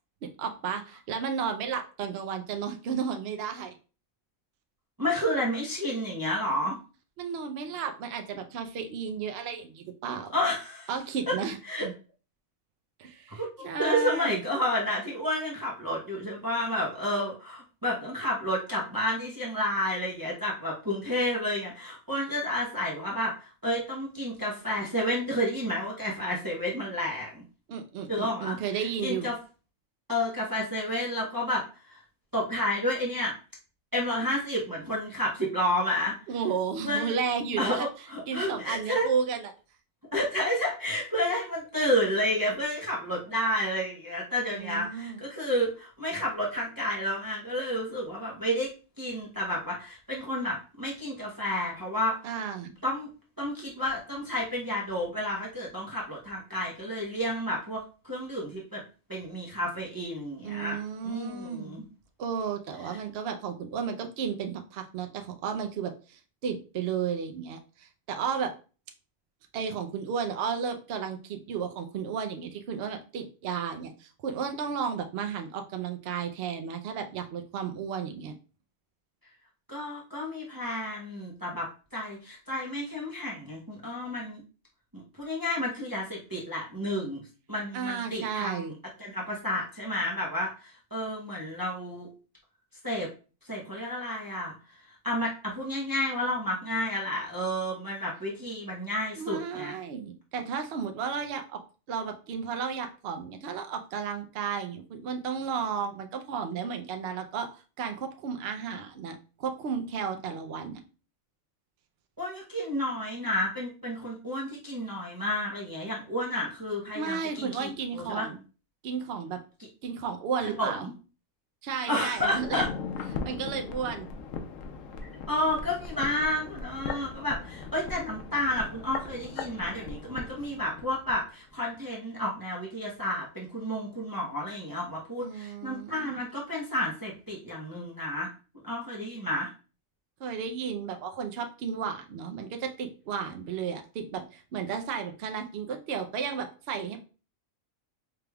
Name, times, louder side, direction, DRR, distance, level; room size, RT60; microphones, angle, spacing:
voice 1, 0.2-3.8 7.2-10.3 10.9-11.6 11.8-11.9 13.0-14.4 27.7-29.3 36.3-37.9 38.3-39.5 44.5-45.2 52.2-52.7 60.4-61.9 62.2-68.5 69.5-78.3 87.7-88.7 99.2-101.6 101.9-110.8 116.9-118.4 118.8-119.4 119.8-120.9 121.6-122.6 123.2-124.1 135.2-136.2 140.2-147.0, right 6 dB, 65° right, 5 dB, 0.7 m, -33 dB
voice 2, 5.0-6.8 10.3-10.9 11.3-11.4 11.7-11.9 13.4-27.4 28.1-29.3 30.1-32.0 32.3-33.3 33.9-36.2 36.8-37.1 37.6-39.1 40.1-48.7 49.0-52.4 52.8-53.1 53.4-58.8 59.1-60.8 61.0-61.8 79.7-84.4 84.9-87.2 87.5-88.6 89.0-92.1 92.8-93.1 93.4-94.5 95.0-99.7 112.2-118.3 120.4-120.9 121.8-122.7 125.3-139.5, left 1 dB, 20° right, -3 dB, 0.7 m, -31 dB
sound 1, 122.1-131.2 131.5-131.6, left 5 dB, 75° left, 1.0 m, -39 dB
4.9 x 3.3 x 2.2 m, 0.35 s
omnidirectional pair, 1.4 m